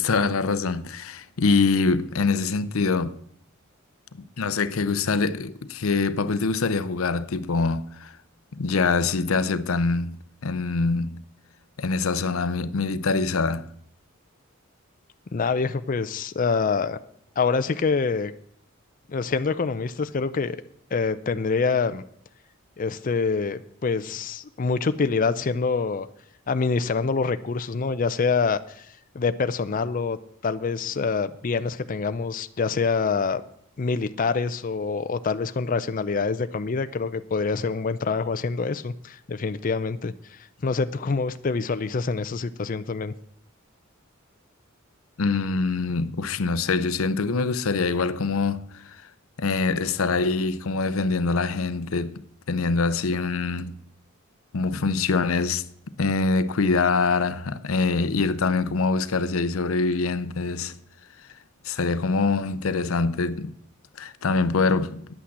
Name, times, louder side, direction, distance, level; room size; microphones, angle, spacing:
voice 1, 0.0-3.2 4.1-8.2 8.5-11.2 11.8-13.7 45.2-49.0 49.4-53.8 54.5-55.7 56.0-60.8 61.6-63.6 64.0-65.1, left 4 dB, 90° left, 0.6 m, -24 dB
voice 2, 15.3-17.0 17.4-18.3 19.1-20.6 20.9-22.0 22.8-26.1 26.5-28.9 29.1-30.2 30.4-33.4 33.8-43.1, left 4 dB, 40° left, 0.5 m, -26 dB
10.0 x 8.5 x 7.4 m
head